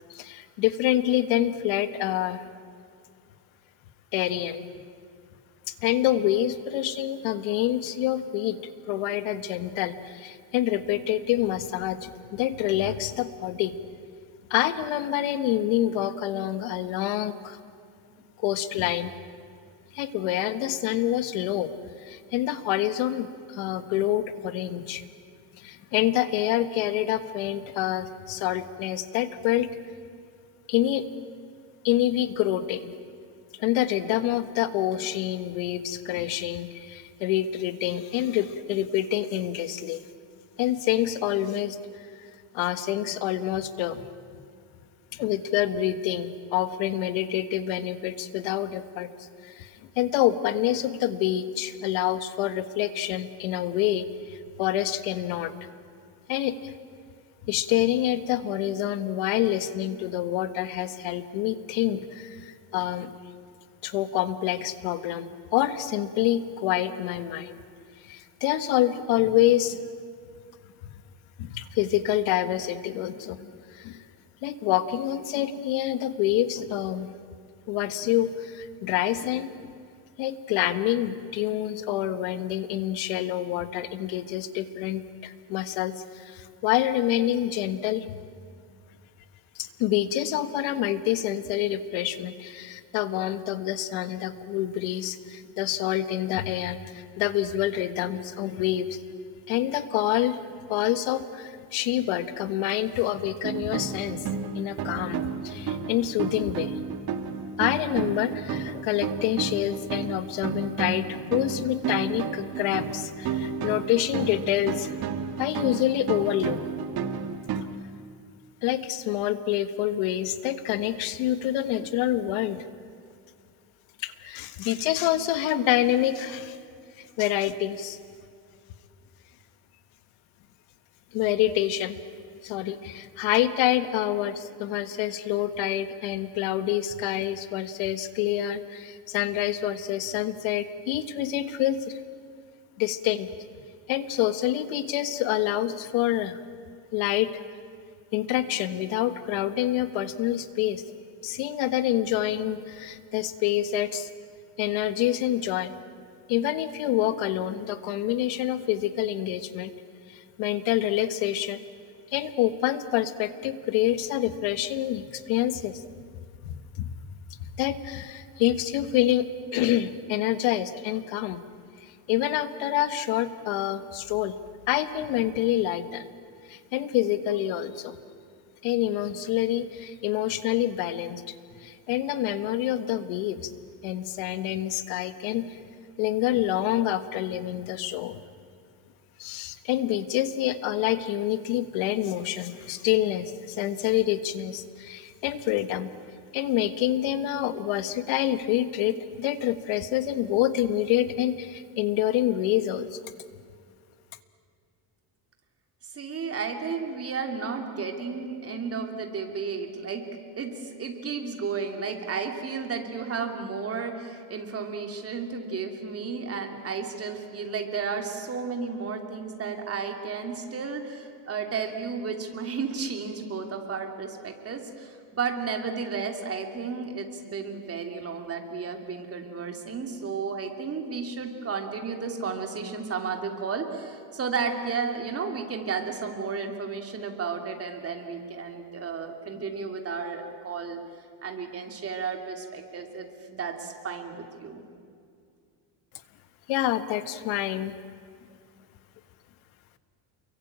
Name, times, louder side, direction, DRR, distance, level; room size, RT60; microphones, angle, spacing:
voice 1, 0.1-2.4 4.1-4.7 5.7-13.8 14.5-17.6 18.4-19.2 19.9-21.7 22.0-25.0 25.6-29.7 30.7-31.1 31.8-32.9 33.5-40.0 40.6-42.3 42.5-44.1 44.3-44.4 45.1-55.5 56.3-56.7 57.4-63.1 63.8-67.5 68.0-69.8 71.4-74.0 74.4-77.1 77.7-79.7 80.2-88.2 89.5-99.0 99.5-100.4 100.7-104.2 104.5-106.8 107.6-114.9 115.4-116.6 118.6-122.6 124.0-126.6 127.0-128.0 131.1-132.0 132.4-142.0 142.8-143.3 143.9-146.4 146.9-147.4 148.1-150.8 151.2-154.1 154.6-155.7 156.3-159.7 160.1-161.6 162.1-165.8 166.4-166.9 167.6-171.4 171.8-174.3 174.7-176.1 176.5-178.0 178.6-181.2 181.6-183.5 183.8-185.6 186.0-188.2 189.2-195.9 196.3-203.1 246.5-247.8, left 13 dB, 85° left, 12 dB, 1.6 m, -27 dB
sound 1, 103.4-117.6, right 6 dB, 50° right, 1.8 m, -32 dB
voice 2, 205.9-210.0 210.4-240.8 241.2-243.1 243.3-244.6, right 5 dB, 30° right, 4 dB, 2.9 m, -33 dB
28.5 x 23.0 x 8.8 m, 2.3 s
cardioid pair, 150°, 46 cm